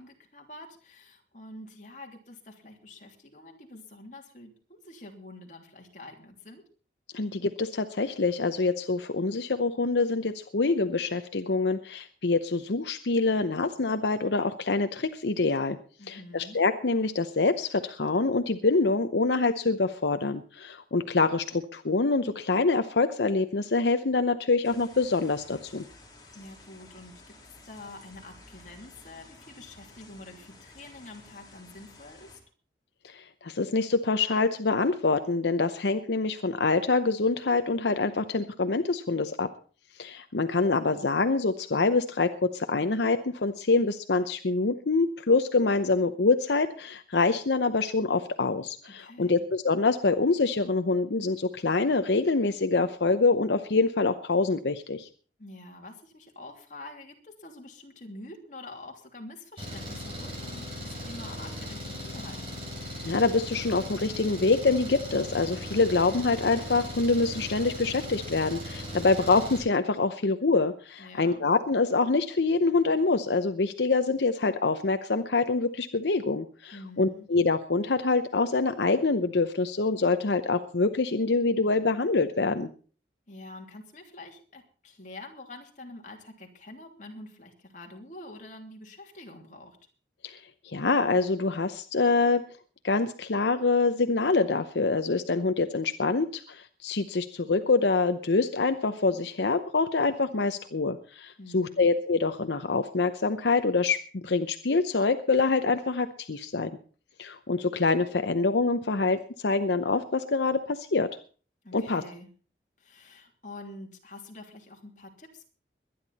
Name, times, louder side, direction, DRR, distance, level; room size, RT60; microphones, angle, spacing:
voice 1, 0.0-6.6 16.0-16.6 26.3-27.1 27.4-32.4 49.0-49.5 55.4-62.7 71.0-71.5 76.7-77.3 83.3-89.8 101.4-101.9 111.6-112.3 112.8-115.5, left 2 dB, 45° left, 2 dB, 3.0 m, -46 dB
voice 2, 7.1-15.8 16.1-25.8 33.0-39.5 40.0-55.1 63.0-82.7 90.2-92.4 92.8-106.7 107.2-111.1 111.7-112.0, left 3 dB, 80° left, 9 dB, 0.8 m, -25 dB
sound 1, 24.6-32.4, left 2 dB, 25° left, 3.6 m, -53 dB
Engine, 59.6-69.6, left 1 dB, 30° right, 7.1 m, -38 dB
22.0 x 10.5 x 4.2 m, 0.39 s
head